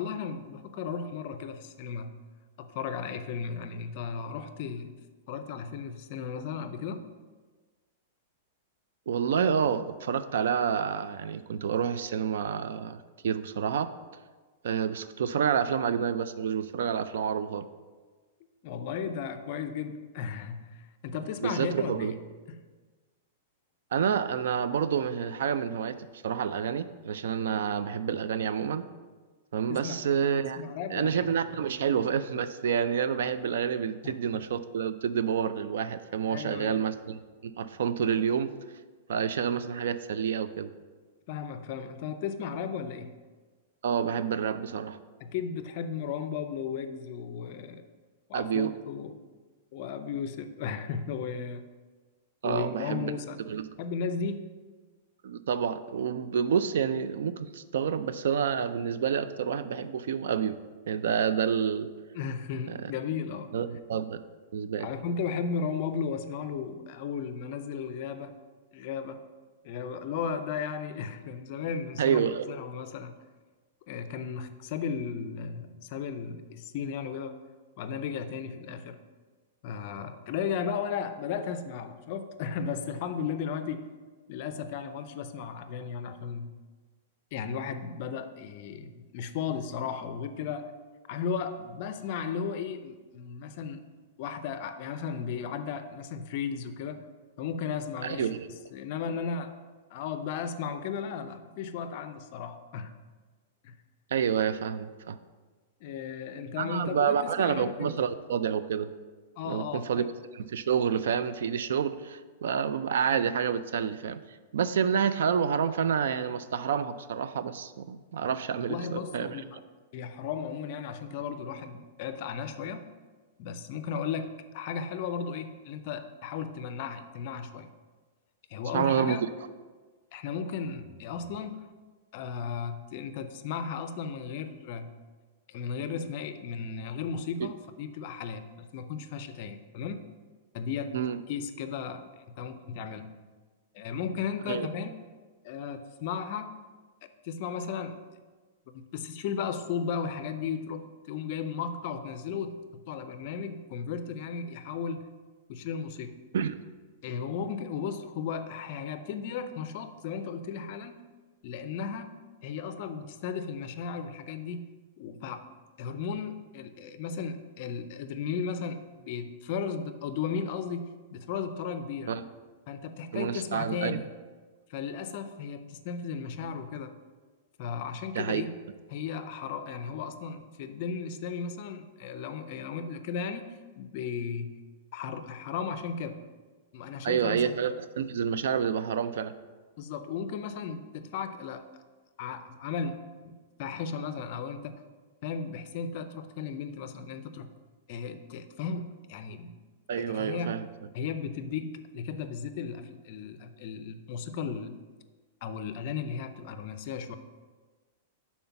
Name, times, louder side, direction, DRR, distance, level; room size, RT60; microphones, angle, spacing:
voice 1, 0.0-2.1 2.6-4.9 5.3-7.1 18.6-22.2 22.5-22.6 29.7-30.0 30.6-31.3 34.0-34.1 36.3-36.8 41.3-43.1 45.2-47.8 48.3-49.2 49.7-51.7 52.4-53.4 53.8-54.5 62.1-63.5 64.8-68.4 68.7-69.2 69.6-73.1 73.9-77.4 77.8-79.0 79.6-83.9 84.3-86.5 87.3-90.7 91.1-93.8 94.2-97.0 97.4-98.3 98.7-99.5 99.9-102.9 103.6-103.7 105.8-108.1 109.4-110.1 118.7-119.6 119.9-122.8 123.4-127.7 128.5-129.2 130.1-131.7 132.1-134.9 135.5-140.1 140.5-141.0 141.3-143.1 143.7-145.0 145.4-146.6 147.0-148.0 148.7-152.6 152.9-155.1 155.5-156.2 157.0-161.0 161.4-162.2 162.4-164.6 165.0-165.5 165.8-172.2 172.7-174.1 174.7-176.9 177.6-178.5 178.9-183.5 183.8-184.6 184.9-186.2 186.7-187.6 189.8-191.6 192.2-194.8 195.2-197.5 197.9-199.5 200.0-200.5 200.9-204.7 205.4-207.2, left 6 dB, 45° left, 10 dB, 0.5 m, -35 dB
voice 2, 9.1-13.9 14.6-17.7 21.4-22.1 23.9-28.8 29.5-30.6 30.9-38.5 39.1-40.7 43.8-45.0 48.3-48.7 52.4-53.1 53.5-53.6 55.2-60.6 60.9-61.9 62.7-62.9 63.5-64.2 64.5-64.9 72.0-72.4 98.0-98.4 104.1-105.2 106.6-108.9 109.4-110.1 110.3-114.2 114.5-119.4 128.7-129.2 140.9-141.2 144.5-144.7 156.3-156.6 172.1-172.2 173.1-174.0 178.1-178.4 187.0-189.3 199.9-200.7, right 7 dB, 80° right, 13 dB, 0.4 m, -28 dB
5.5 x 4.2 x 5.8 m, 1.4 s
supercardioid pair, 160°, 0 cm